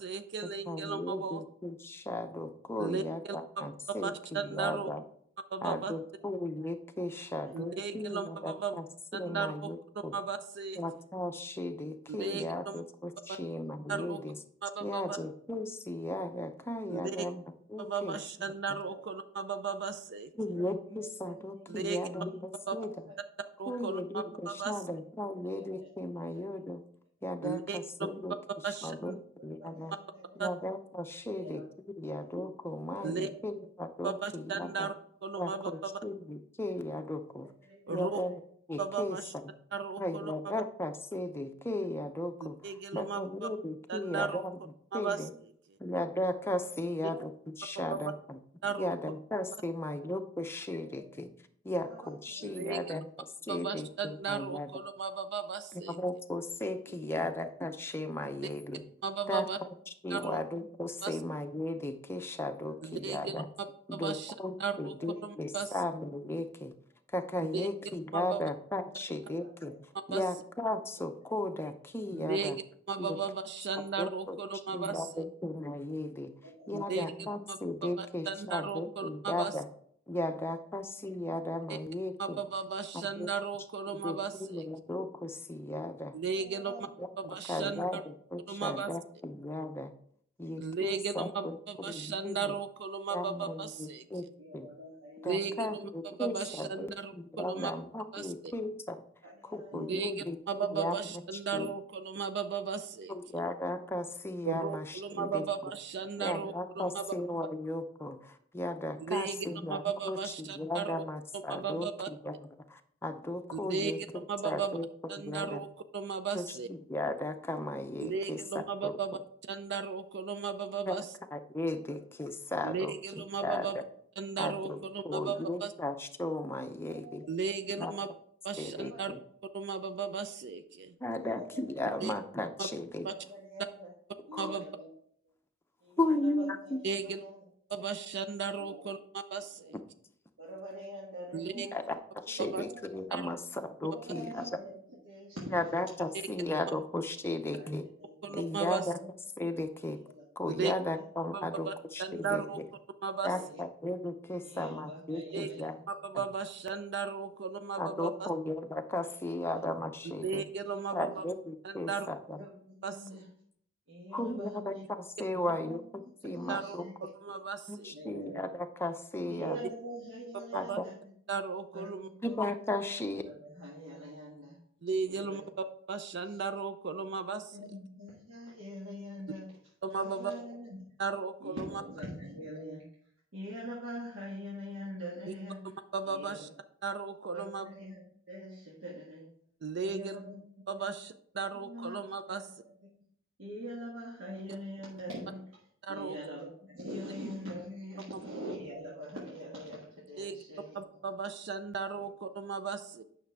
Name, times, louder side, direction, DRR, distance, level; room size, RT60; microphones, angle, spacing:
voice 1, 0.0-1.4 2.8-3.7 4.0-4.9 5.5-5.9 7.5-8.8 9.3-9.7 10.1-10.8 12.2-12.8 13.9-14.2 14.6-15.2 16.9-17.3 17.8-20.3 21.7-22.0 22.7-22.8 23.6-24.7 27.4-27.8 28.6-29.1 30.4-30.5 33.0-33.3 34.0-34.9 35.2-35.7 37.9-38.2 38.8-39.2 39.7-40.5 42.6-43.5 43.9-44.5 44.9-45.2 47.9-48.1 48.6-48.9 52.4-52.8 53.5-56.0 59.0-59.6 60.1-60.4 61.0-61.1 62.8-64.3 64.6-64.9 65.2-65.7 67.5-67.7 68.1-68.4 70.1-70.2 72.1-72.6 72.9-75.2 76.7-77.0 77.5-79.5 82.2-84.6 86.1-86.7 87.2-88.0 88.5-88.9 90.6-94.0 95.3-95.9 96.2-97.7 98.1-98.3 99.7-103.1 104.5-107.0 109.0-111.0 111.5-112.1 113.5-114.8 115.1-115.7 115.9-116.7 118.0-119.2 119.5-121.0 122.6-123.8 124.2-125.7 127.3-128.1 128.4-129.1 129.5-130.9 132.0-132.1 132.6-132.7 133.0-133.1 134.4-134.6 136.8-137.2 137.7-139.0 139.3-139.7 141.3-141.7 142.4-142.6 143.1-143.3 148.2-148.8 150.6-150.7 151.3-151.7 152.0-152.6 153.0-153.3 155.3-155.5 156.0-158.3 160.2-161.2 161.6-162.1 162.8-163.2 166.5-167.9 170.5-170.8 171.3-172.1 174.8-175.4 175.9-177.6 179.8-180.3 181.0-181.7 185.9-186.5 186.8-187.7 189.6-190.2 190.7-192.4 195.8-196.2 200.2-200.4 200.7-203.0, right 5 dB, 60° right, 11 dB, 0.5 m, -36 dB
voice 2, 0.7-5.0 5.6-8.9 9.1-9.8 10.0-10.1 10.8-14.4 14.8-17.4 17.7-18.2 18.7-18.8 20.4-22.9 23.7-26.8 27.2-28.3 28.6-29.9 30.4-31.6 32.0-34.9 35.4-37.5 37.9-38.3 38.7-39.2 39.4-39.5 40.0-44.6 44.9-45.3 45.8-48.4 48.8-51.3 51.6-53.1 53.4-54.7 55.7-58.8 59.3-59.5 59.9-63.5 63.9-66.7 67.1-72.6 73.0-73.2 74.0-74.4 74.7-76.3 76.7-79.7 80.1-82.4 82.9-83.3 83.9-86.2 87.0-89.9 90.4-91.6 91.9-92.6 93.1-94.3 94.5-94.7 95.2-99.0 99.4-100.4 100.7-101.0 101.3-101.7 103.1-105.4 106.2-112.4 112.7-114.9 115.2-115.7 116.3-119.0 120.9-121.0 121.3-123.7 124.4-124.8 125.0-127.3 127.8-127.9 128.6-129.2 131.0-133.1 134.3-134.5 136.0-136.8 141.5-144.5 145.5-147.9 148.3-149.0 149.4-150.0 150.4-152.6 153.2-155.7 156.1-156.2 157.8-160.4 160.9-162.4 164.1-166.9 167.7-169.6 170.5-170.9 172.2-173.2, left 1 dB, 10° left, 6 dB, 0.6 m, -36 dB
voice 3, 7.3-8.1 14.9-15.2 17.0-17.1 18.8-19.0 20.5-20.6 20.9-21.6 22.2-22.4 22.7-23.1 23.9-24.0 25.5-25.9 29.4-30.5 31.2-31.7 32.0-32.3 32.9-33.6 35.7-35.8 37.4-38.4 47.0-47.2 51.0-51.1 51.8-53.0 56.9-57.5 59.2-59.6 63.0-63.1 65.0-65.2 69.2-69.7 76.4-77.1 80.3-80.6 86.3-86.9 87.6-87.8 94.4-95.7 99.2-99.9 106.4-106.5 121.9-122.0 122.7-122.8 123.5-123.8 124.6-124.8 125.3-125.5 126.9-127.9 128.8-129.0 131.2-132.2 133.1-133.9 134.3-134.9 135.8-137.4 137.9-138.0 138.6-138.9 139.6-139.8 140.4-141.8 142.4-142.8 143.8-144.7 145.0-145.8 147.5-148.5 148.9-149.1 150.1-150.2 151.0-151.1 152.2-152.6 153.3-153.6 154.4-156.0 158.0-158.1 159.2-159.6 160.6-161.2 162.3-162.5 162.8-163.3 163.9-164.8 165.4-167.1 167.9-168.4 169.3-171.0 171.7-172.4 173.0-174.6 175.1-175.5 176.2-176.4 177.5-179.5 179.9-180.9 181.4-182.9 183.3-185.7 186.1-186.5 187.3-189.3 189.7-190.9 191.5-192.0 192.3-192.4 192.8-192.9 193.4-195.4 195.9-200.8 201.9-202.1, equal, 75° right, -5 dB, 1.5 m, -45 dB
9.1 x 5.9 x 3.4 m, 0.63 s
head